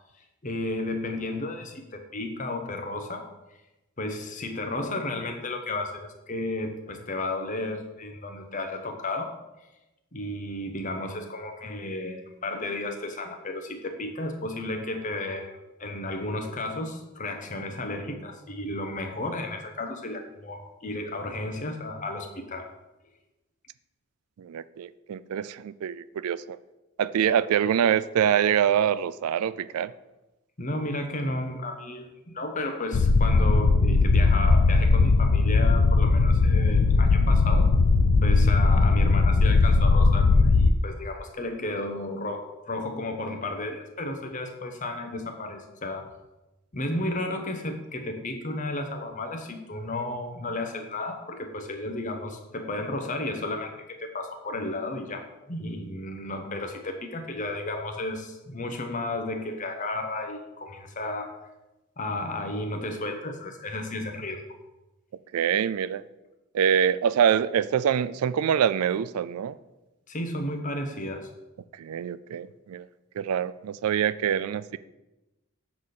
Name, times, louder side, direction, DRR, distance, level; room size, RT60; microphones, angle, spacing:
voice 1, 0.4-3.3 4.0-9.3 10.1-22.7 30.6-37.7 38.2-46.1 46.7-61.4 62.0-64.4 70.1-71.3, left 2 dB, 35° left, 4 dB, 0.9 m, -33 dB
voice 2, 24.4-26.6 27.0-29.9 65.3-66.0 66.5-69.6 71.8-72.9 73.2-74.8, right 8 dB, 80° right, 16 dB, 0.3 m, -25 dB
sound 1, 32.9-40.7, left 3 dB, 75° left, 0.5 m, -19 dB
7.2 x 4.1 x 6.6 m, 1.0 s
head